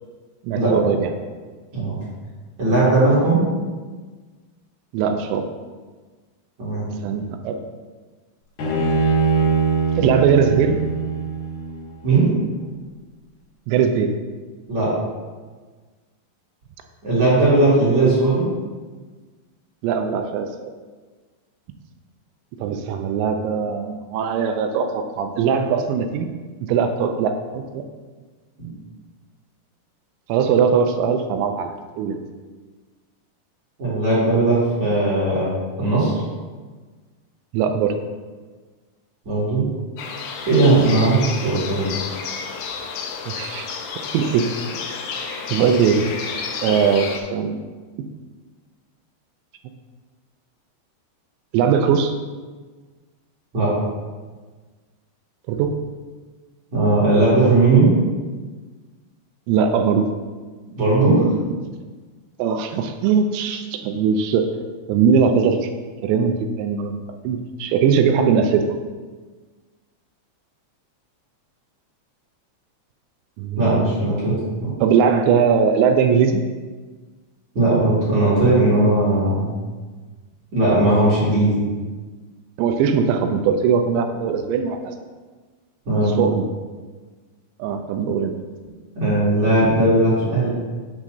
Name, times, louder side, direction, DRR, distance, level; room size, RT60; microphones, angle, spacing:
voice 1, 0.4-1.1 4.9-5.4 7.0-7.6 10.0-10.8 13.7-14.1 19.8-20.7 22.6-26.3 26.6-27.8 30.3-32.2 37.5-38.0 43.3-43.8 44.1-44.5 45.5-46.1 46.6-47.6 51.5-52.1 55.5-55.7 59.5-60.1 62.4-64.5 64.9-65.7 66.0-66.9 67.2-68.6 73.4-73.9 74.8-76.4 82.6-84.9 86.0-86.5 87.6-88.4 89.6-89.7, right 6 dB, 85° right, 6 dB, 2.7 m, -20 dB
voice 2, 2.6-3.4 6.6-6.8 12.0-12.2 14.7-14.9 17.0-18.4 33.8-36.2 39.2-39.7 40.5-41.9 53.5-53.7 56.7-57.9 60.8-61.2 73.6-74.3 74.6-74.7 77.5-79.5 80.5-81.6 85.9-86.1 88.9-90.5, right 2 dB, 45° right, -9 dB, 3.0 m, -18 dB
Bowed string instrument, 8.6-11.9, right 4 dB, 65° left, 1.9 m, -22 dB
sound 1, 40.0-47.2, left 5 dB, 80° left, 2.4 m, -31 dB
7.6 x 3.6 x 6.4 m, 1.4 s
omnidirectional pair, 5.5 m